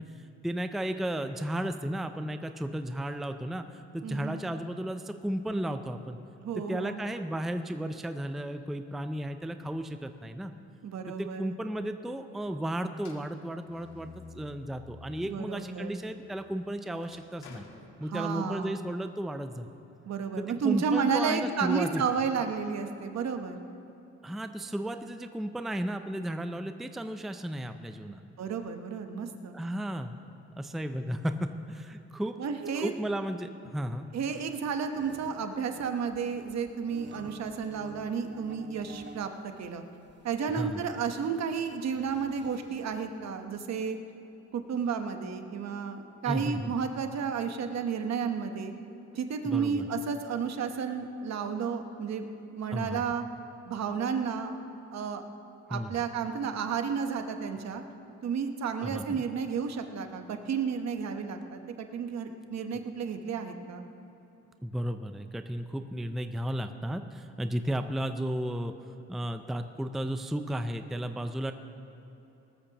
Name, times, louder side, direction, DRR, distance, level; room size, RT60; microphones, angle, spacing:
voice 1, 0.0-6.2 6.6-10.5 11.1-17.7 18.0-19.7 20.4-22.0 24.2-28.2 29.5-30.2 30.6-32.4 32.7-34.1 40.5-40.8 46.3-46.7 49.4-49.9 52.7-53.0 55.7-56.0 58.8-59.2 64.6-68.7 69.1-71.5, right 1 dB, ahead, 8 dB, 0.5 m, -34 dB
voice 2, 4.0-4.4 6.4-7.0 10.8-11.5 15.3-16.0 18.1-18.9 20.0-23.6 28.4-29.6 32.4-32.9 34.1-39.8 40.2-44.0 44.5-48.7 49.2-52.3 52.5-53.2 53.7-54.5 54.9-55.2 55.7-57.8 58.2-63.8, right 6 dB, 60° right, 7 dB, 1.1 m, -32 dB
sound 1, 13.0-15.4 15.8-18.7, left 4 dB, 80° left, 1.5 m, -52 dB
sound 2, 34.9-39.3 39.7-43.0, right 4 dB, 35° right, 1.1 m, -50 dB
18.5 x 13.5 x 2.9 m, 2.9 s
cardioid pair, 90°, 30 cm